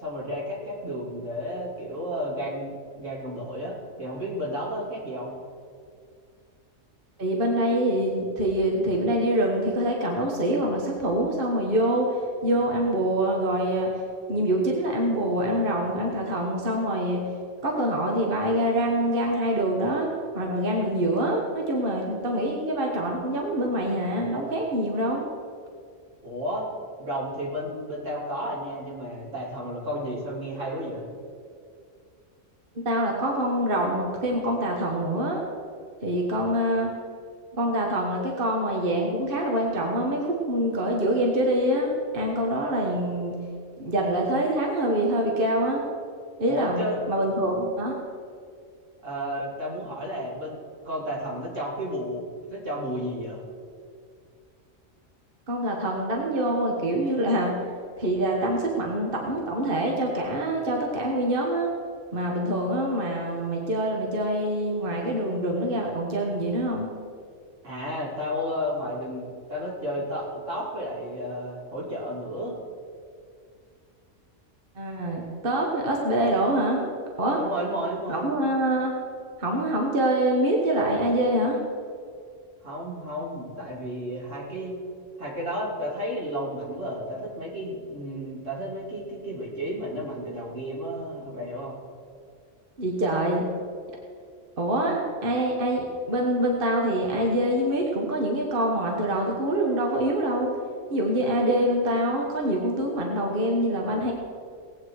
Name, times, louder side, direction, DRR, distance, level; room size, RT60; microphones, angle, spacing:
voice 1, 0.0-5.3 26.2-26.7 27.0-31.1 46.5-47.0 49.0-50.6 50.8-53.4 67.6-72.6 77.4-78.3 82.6-84.8 85.2-91.7, equal, 75° right, -4 dB, 3.4 m, -32 dB
voice 2, 7.2-13.9 14.3-17.2 17.6-25.2 32.7-35.4 36.0-36.9 37.5-43.3 43.8-45.8 46.4-48.0 55.5-57.6 58.0-61.7 62.1-66.9 74.7-76.8 77.2-77.4 78.1-78.9 79.4-81.6 92.8-93.4 94.6-100.5 100.9-104.1, right 1 dB, 45° right, -1 dB, 1.6 m, -25 dB
18.5 x 8.5 x 4.7 m, 2.3 s
omnidirectional pair, 1.3 m